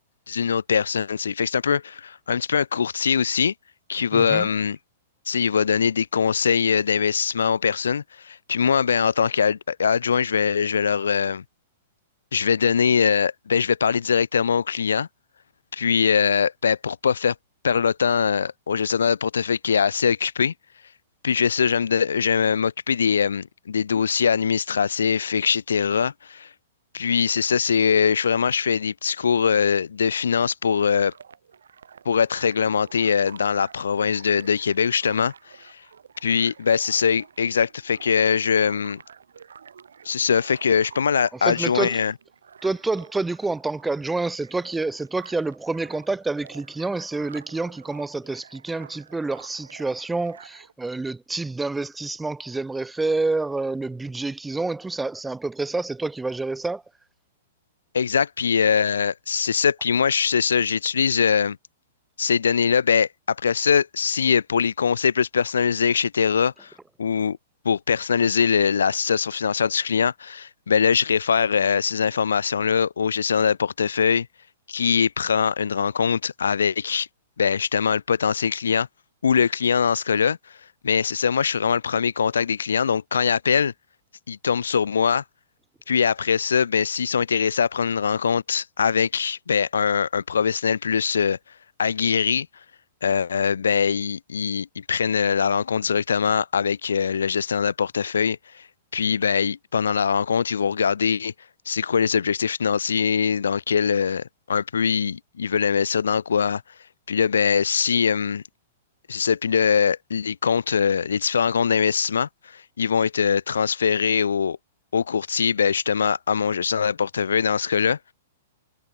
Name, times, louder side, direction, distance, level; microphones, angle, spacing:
voice 1, 0.3-3.5 3.9-4.8 5.3-11.4 12.3-15.1 15.7-17.3 17.6-20.5 21.2-26.5 26.9-31.1 32.1-35.3 35.6-35.8 36.2-39.0 40.0-42.1 57.9-61.6 62.2-66.7 67.0-67.4 67.6-74.3 74.7-77.1 77.4-78.9 79.2-80.4 80.8-83.7 84.3-85.2 85.9-91.4 91.8-92.5 93.0-98.6 98.9-101.3 101.7-106.6 107.1-108.4 109.1-114.6 114.9-118.0, left 6 dB, 85° left, 0.8 m, -22 dB
voice 2, 4.1-4.5 41.4-42.0 42.6-56.8, right 3 dB, 5° right, 1.7 m, -28 dB
sound 1, 31.1-50.7, right 7 dB, 85° right, 5.3 m, -49 dB
hypercardioid pair, 135°, 0 cm